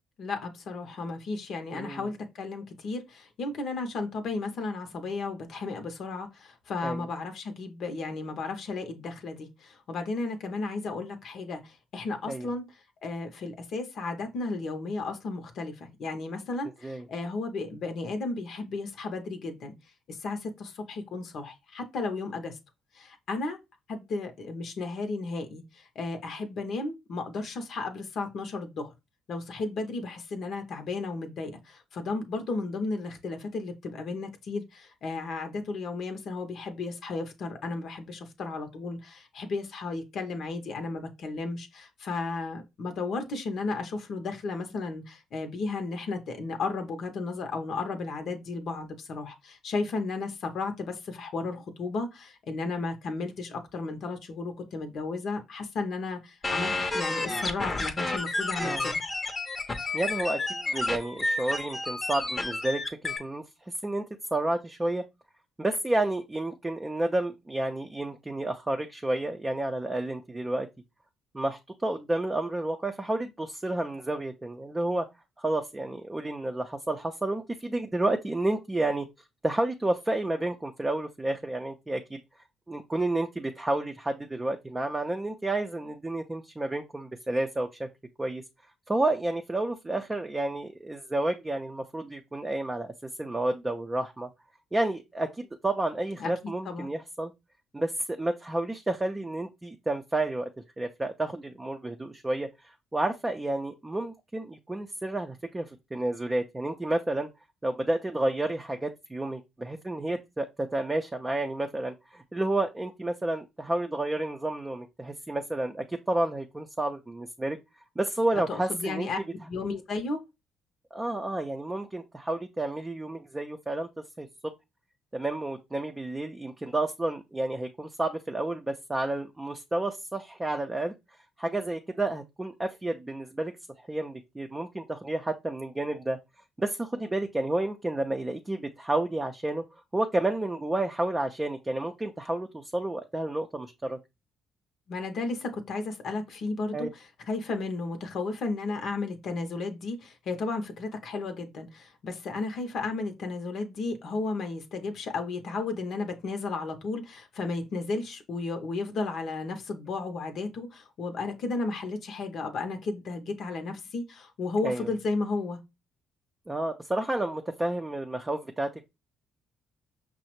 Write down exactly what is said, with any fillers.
لأ بصراحة ما فيش، يعني أنا إمم. حاولت أتكلّم كتير، يمكن أنا عشان طبعي مثلًا عصبية وباتحمق بسرعة، فما أيوه. باعرفش أجيب يعني ما باعرفش ألاقي الدخلة دي. وبعدين أنا كمان عايزة أقول لك حاجة، إحنا أيوه. أصلًا آآ في الأساس عاداتنا اليومية أصلًا مختلفة، يعني مثلًا إزاي؟ آآ هو ب بني آدم بيحب يصحى بدري جدًا، الساعة ستة الصبح يكون صاحي، حتى لو يوم أجازته. أنا حد مش نهاري نهائي، آآ أحب أنام ما أقدرش أصحى قبل الساعة اتناشر الضهر، لو صحيت بدري باحس إن أنا تعبانة ومتضايقة، فده برضه من ضمن الاختلافات اللي بتبقى بيننا كتير، آآ عاداته اليومية مثلًا هو بيحب يصحى يفطر، أنا ما باحبش أفطر على طول، يحب يصحى يتكلم عادي، أنا ما باتكلمش، فما دوّرتش إن أنا أشوف له دخلة مثلًا آآ بيها إن إحنا ت نقرّب وجهات النظر أو نقرّب العادات دي لبعض بصراحة، شايفة إن أنا اتسرعت بس في حوار الخطوبة، إن أنا ما كمّلتش أكتر من ثلاث شهور وكنت متجوّزة، حاسة إن أنا عملت يعني اتسرّعت، ما كانش المفروض أعمل كده. يعني هو أكيد يعني الشعور يمكن صعب بالنسبة لِك فكرة إن أنتِ تحسّي إن أنتِ اتسرّعتِ شوية، بس يعني يمكن الندم يعني يمكن يأخّرِك شوية، يعني على الأقل أنتِ دلوقتي محطوطة قدّام الأمر الواقع، فحاولي تبُصّي لها من زاوية تانية، اللي هو خلاص يعني قولي إن اللي حصل، حصل وأنتِ في إيدِك دلوقتي إن أنتِ يعني تحاولي توفّقي ما بينكم في الأول وفي الآخر، يعني أنتِ أكيد كون إن أنتِ بتحاولي لحد دلوقتي معاه، معناه إن أنتِ عايزة إن الدنيا تمشي ما بينكم بسلاسة وبشكل كويس. فهو يعني في الأول وفي الآخر يعني الزواج يعني المفروض يكون قايم على أساس المودة والرحمة، يعني أكيد طبعًا أي خلاف أكيد ممكن طبعًا. يحصل، بس ما تحاوليش تخلّي إن أنتِ تنفعلي وقت الخلاف، لأ تاخدي الأمور بهدوء شوية، وعارفة يعني ممكن يكون السر على فكرة في التنازلات، يعني أنتِ مثلًا لو بدأتِ تغيّري حاجات في يومِك بحيث إن هي تت تتماشى معاه، يعني مثلًا اللي هو أنتِ مثلًا تحاولي تغيّري نظام نومِك، تحسي مثلًا أكيد طبعًا هيكون صعب بالنسبة لِك بس هو لو تقصد حَس إن يعني أنتِ أعمل بتح يومي زيه؟ آه، آه، يعني ممكن تحاولي تعملي يومِك زيه فعلًا، تصحي الصبح تمام، وتنامي بالليل، يمكن ده أصلًا يعني هيكون صعب في الأول، بس على المستوى الصحي على الأقل حاجة زي كده هتكون أفيد بالنسبة لِك صحيًا بكتير، ممكن تاخديها حتى من الجانب ده، بس خدي بالِك يعني هو يمكن لمّا يلاقيكِ بتحاولي عشانه، هو كمان من جواه هيحاول عشانِك، يعني ممكن تحاولوا توصلوا وقتها لنقطة مشتركة. ما أنا ده لسه كنت عايزة أسألك فيه برضه، حلو. خايفة منّه، متخوّفة إن أنا أعمل التنازلات دي، هي طبعًا فكرتك حلوة جدًا، بس أنا خايفة أعمل التنازلات دي هو ما يستجبش أو يتعوّد إن أنا باتنازل على طول، فما يتنازلش وي ويفضل على نفس طباعه وعاداته، وأبقى أنا كده أنا ما حليتش حاجة، أبقى أنا كده جيت على نفسي وهو فضل أيوه. زي ما هو. آه، بصراحة أنا متفهم المخاوف بتاعتِك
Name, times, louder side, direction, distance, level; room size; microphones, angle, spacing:
voice 1, 0.2-12.6 13.0-19.7 20.1-22.6 22.9-23.6 23.9-28.9 29.3-59.0 96.2-96.3 96.7-96.9 118.3-119.2 119.5-120.2 144.9-165.6, left 3 dB, 65° left, 0.7 m, -34 dB
voice 2, 1.7-2.1 6.8-7.0 12.3-12.5 16.8-17.0 58.6-58.9 59.9-63.4 63.8-64.0 64.3-65.0 65.6-70.7 71.3-75.1 75.4-79.1 79.4-82.2 82.7-87.9 88.2-88.4 88.9-92.9 93.2-94.3 94.7-97.3 97.7-100.5 100.8-107.3 107.6-117.6 118.0-119.1 120.9-123.9 124.2-124.5 125.1-130.9 131.4-133.5 133.9-136.2 136.6-139.6 139.9-144.0 146.7-146.9 164.6-164.9 166.5-168.9, right 2 dB, 15° right, 0.5 m, -30 dB
sound 1, 56.4-63.2, left 2 dB, 30° left, 0.7 m, -30 dB
5.5 x 2.0 x 3.0 m
supercardioid pair, 65°, 0 cm